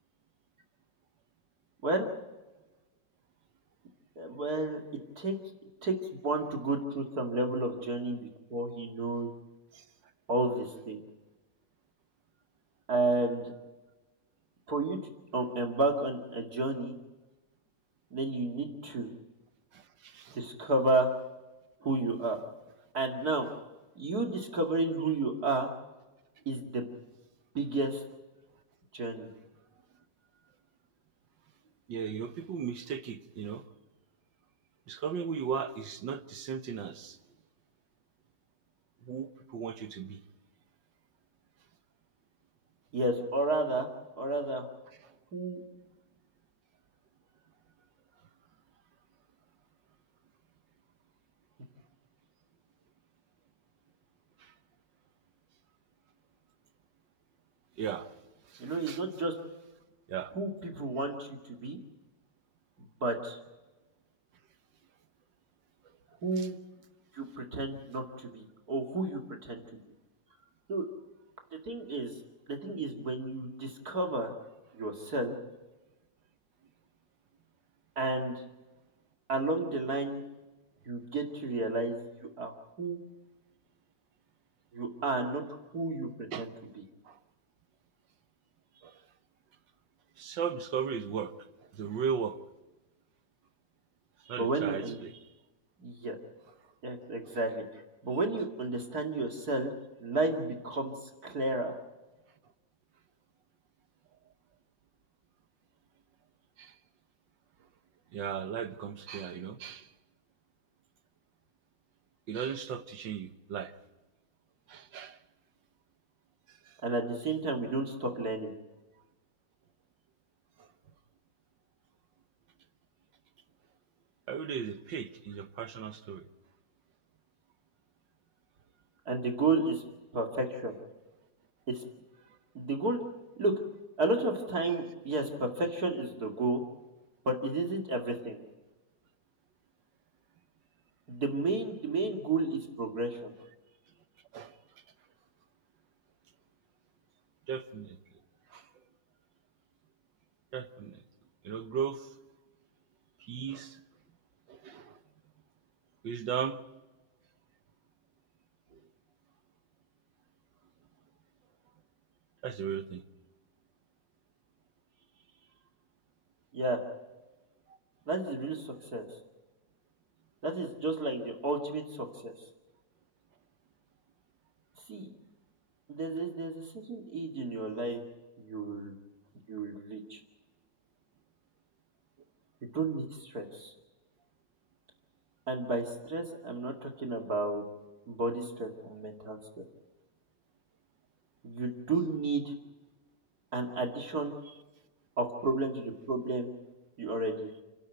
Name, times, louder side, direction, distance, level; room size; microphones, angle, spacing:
voice 1, 4.2-4.8 5.2-5.3 5.8-6.0 6.2-9.3 10.3-11.0 12.9-13.5 14.7-17.0 18.1-19.1 20.3-21.1 21.8-22.4 22.9-23.5 24.0-25.7 26.5-26.9 27.5-28.0 28.9-29.3 42.9-43.9 44.2-44.7 45.3-45.6 58.6-59.3 60.3-61.8 62.8-63.4 66.2-66.6 67.1-69.6 70.7-70.8 71.7-72.1 72.5-74.3 74.7-75.4 78.0-78.4 79.3-80.2 80.9-82.0 82.4-82.5 82.8-83.0 84.7-86.1 86.4-86.5 94.4-95.0 95.8-96.2 96.8-97.6 98.0-99.7 100.0-100.9 101.2-101.7 116.8-118.5 129.1-129.8 130.1-130.7 131.7-131.8 132.5-133.0 133.4-133.5 134.0-136.6 137.2-138.4 141.1-143.3 166.5-166.8 168.1-169.0 170.4-172.3 174.9-175.1 175.9-178.0 178.4-178.9 179.5-180.2 182.6-183.7 185.5-187.6 188.1-189.6 191.4-192.5 193.5-194.3 195.2-196.5 197.0-197.6, right 2 dB, 55° right, 2.9 m, -32 dB
voice 2, 19.7-20.4 31.9-33.7 34.9-37.2 39.0-40.2 54.4-54.5 57.8-58.1 58.5-59.0 60.1-60.3 66.4-66.5 86.3-86.5 87.1-87.2 88.8-89.0 90.2-91.4 91.7-92.4 94.3-95.2 97.3-97.4 106.6-106.8 108.1-109.9 112.3-113.7 114.7-115.2 116.5-116.8 120.6-120.7 124.3-126.3 144.3-144.6 147.5-148.0 148.5-148.7 150.5-151.0 151.4-152.1 153.2-153.8 154.5-155.0 156.0-156.6 162.4-163.0 194.5-194.6, right 7 dB, 80° right, 1.8 m, -37 dB
30.0 x 12.0 x 9.3 m
omnidirectional pair, 2.0 m